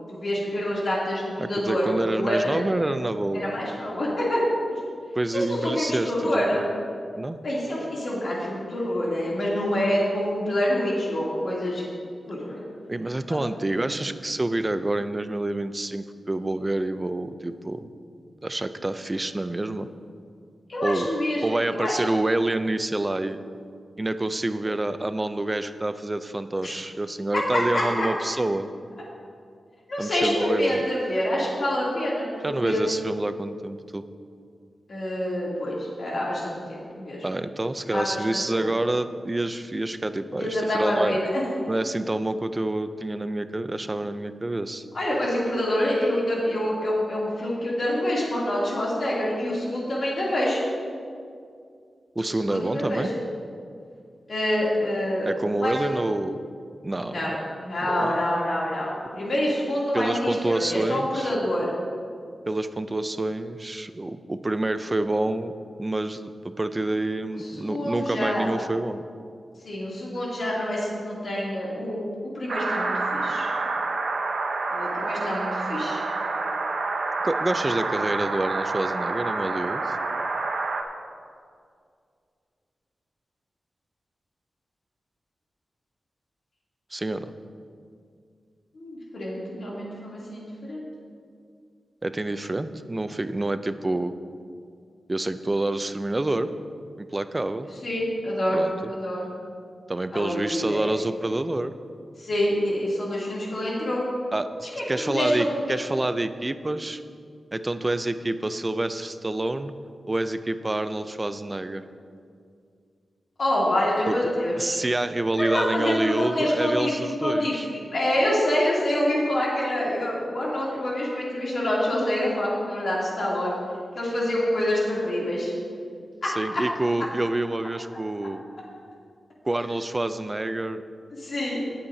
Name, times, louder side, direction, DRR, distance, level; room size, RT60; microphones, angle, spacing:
voice 1, 0.0-2.6 3.3-4.4 4.7-4.8 5.3-6.7 7.4-11.8 12.3-12.6 13.3-13.5 20.7-21.4 21.7-21.9 26.6-26.7 27.3-28.1 29.9-32.8 34.9-37.2 37.9-38.7 40.4-41.4 44.9-50.6 52.2-53.1 54.3-55.3 55.6-55.9 57.1-57.3 57.6-61.7 67.4-68.5 69.6-73.5 74.7-76.0 88.7-90.8 97.8-99.3 100.1-100.9 102.2-104.0 104.8-105.3 113.4-114.8 115.4-117.5 117.9-123.5 123.9-125.5 126.2-126.6 131.2-131.6, left 1 dB, 50° left, -6 dB, 2.7 m, -26 dB
voice 2, 1.4-3.5 5.1-6.6 7.2-7.4 12.9-17.9 18.4-19.9 20.8-21.1 21.4-23.4 24.0-28.7 30.0-30.8 32.4-34.0 37.2-41.2 41.7-44.8 52.2-53.1 55.3-56.4 56.8-57.4 57.8-58.1 59.9-61.3 62.5-65.5 65.8-69.0 77.2-80.0 86.9-87.3 92.0-94.1 95.1-96.5 97.0-97.7 98.5-98.8 99.9-101.7 104.3-107.0 107.5-109.7 110.1-111.8 114.1-114.2 114.6-117.7 126.4-128.4 129.4-130.8, right 2 dB, 20° right, 11 dB, 0.4 m, -27 dB
sound 1, 72.5-80.8, right 3 dB, 60° right, 0.8 m, -28 dB
18.5 x 8.6 x 2.7 m, 2.3 s
wide cardioid pair, 180°, 0 cm